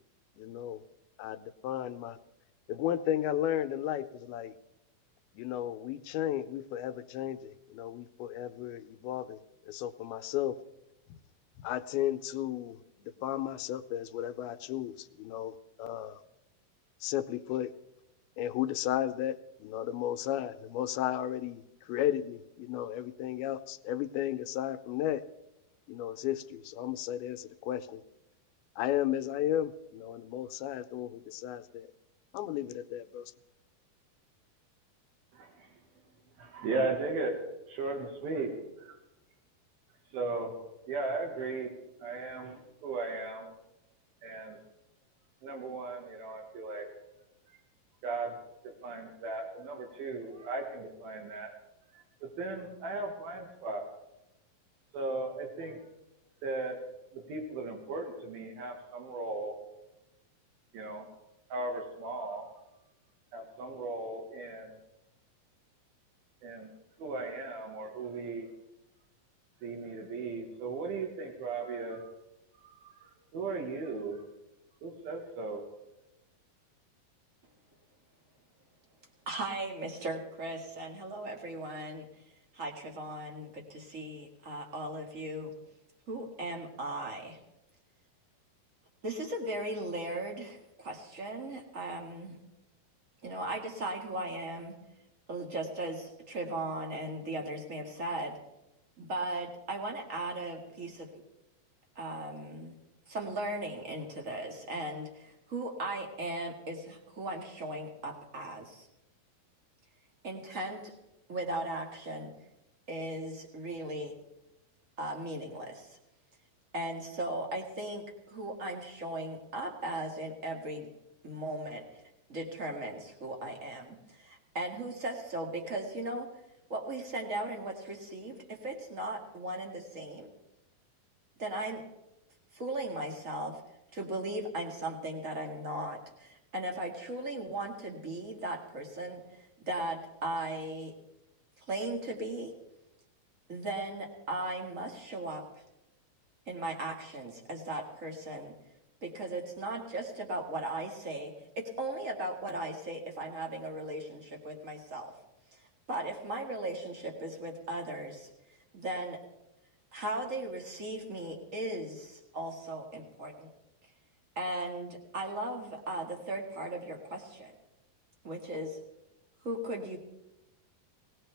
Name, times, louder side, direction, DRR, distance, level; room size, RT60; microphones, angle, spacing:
voice 1, 0.4-0.8 1.2-2.2 2.7-4.5 5.3-9.4 9.7-10.6 11.6-16.2 17.0-17.7 18.4-25.2 25.9-28.0 28.8-31.9 32.3-33.2, left 12 dB, 85° left, 11 dB, 2.6 m, -34 dB
voice 2, 35.3-35.8 36.4-37.4 37.7-39.0 40.1-40.5 40.9-41.7 42.0-43.5 44.2-44.6 45.4-46.9 47.5-47.6 48.0-48.4 48.6-51.5 51.9-53.9 54.9-55.8 56.4-56.8 57.1-59.6 60.7-61.1 61.5-62.5 63.3-64.8 66.4-66.7 67.0-68.5 69.6-72.1 72.6-74.2 74.8-75.6, right 3 dB, 75° right, 1 dB, 3.4 m, -37 dB
voice 3, 79.2-82.1 82.5-85.5 86.1-87.4 89.0-92.4 93.2-94.7 95.3-98.4 99.0-101.1 101.9-102.7 103.1-108.9 110.2-110.9 111.3-112.3 112.9-114.1 115.0-116.0 116.7-120.9 121.2-122.0 122.3-126.3 126.7-130.3 131.4-131.8 132.5-133.6 133.9-140.9 141.7-142.5 143.5-145.4 146.5-148.5 149.0-155.1 155.5-155.6 155.9-158.3 158.7-159.2 159.9-163.5 164.3-167.5 168.2-168.8 169.4-170.0, right 1 dB, 35° right, 2 dB, 1.4 m, -37 dB
20.0 x 18.0 x 3.4 m, 0.91 s
omnidirectional pair, 4.3 m